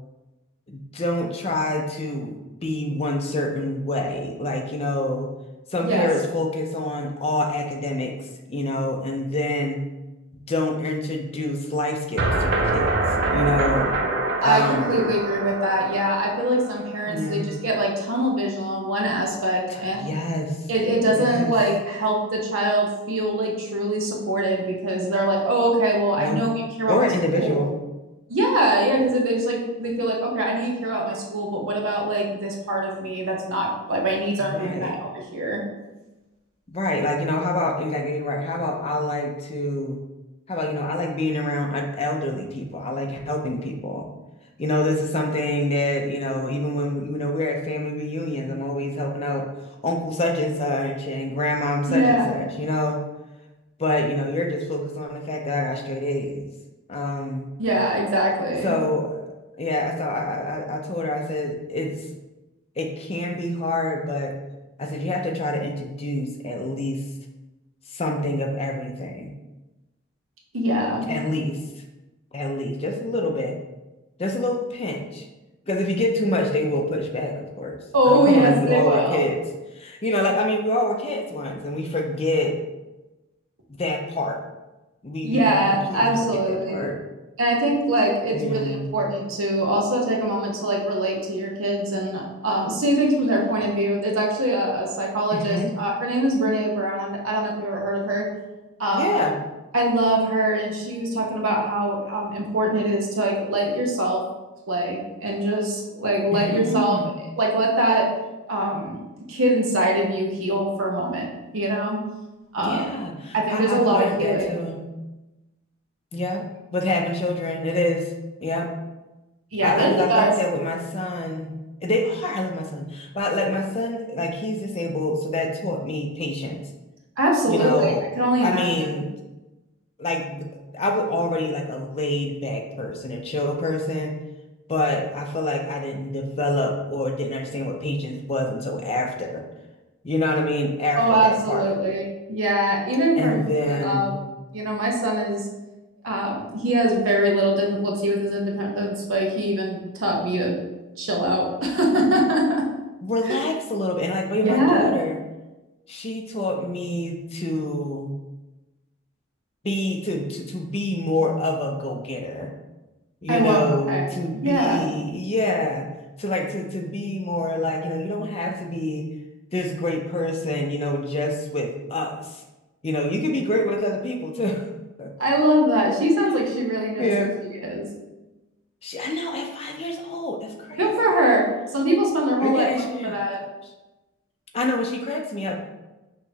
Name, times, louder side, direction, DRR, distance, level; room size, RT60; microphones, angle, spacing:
voice 1, 0.7-5.3 5.7-9.8 10.3-13.0 13.3-13.9 14.4-15.1 17.1-17.5 19.7-20.6 21.1-21.5 26.2-26.4 26.9-27.8 34.4-35.0 36.7-40.0 40.5-44.0 44.6-49.5 49.8-53.0 53.8-56.5 56.9-57.5 58.6-59.2 59.6-62.0 62.8-64.3 64.8-67.0 67.9-69.3 71.1-71.6 72.3-73.6 74.2-75.3 75.7-77.8 78.0-79.4 79.7-82.6 83.8-84.4 85.0-85.4 85.7-87.0 88.3-88.9 95.3-95.7 98.9-99.3 106.3-107.1 112.6-114.9 116.1-118.1 118.4-118.7 119.6-121.5 121.8-126.6 127.5-128.1 128.4-129.1 130.0-130.5 130.7-134.1 134.7-139.4 140.0-141.7 143.2-144.2 153.0-155.2 155.9-158.1 159.6-162.5 163.2-165.9 166.2-169.1 169.5-172.4 172.8-174.7 175.0-175.1 177.0-177.4 178.8-180.9 182.4-183.2 184.5-185.6, left 1 dB, 30° left, 2 dB, 0.5 m, -26 dB
sound 1, 12.2-17.1, right 2 dB, 55° right, 0.5 m, -25 dB
voice 2, 14.4-20.1 20.7-26.5 26.8-27.1 27.3-27.6 28.3-35.6 51.9-52.5 57.6-58.7 70.5-71.1 77.9-79.2 85.2-86.8 87.4-98.3 98.8-99.1 99.7-104.2 104.7-107.0 107.4-108.1 108.5-109.0 109.3-111.3 111.5-112.0 112.5-112.9 113.3-114.5 119.5-120.3 127.2-128.9 141.0-142.0 142.3-144.1 144.5-145.4 146.0-150.6 151.0-152.6 153.3-153.4 154.4-155.0 163.3-163.6 163.9-164.0 164.3-164.9 175.2-177.1 177.6-177.9 180.8-181.5 181.7-182.7 183.0-183.4, right 1 dB, 90° right, 0 dB, 1.0 m, -22 dB
5.8 x 3.0 x 2.8 m, 1.0 s
head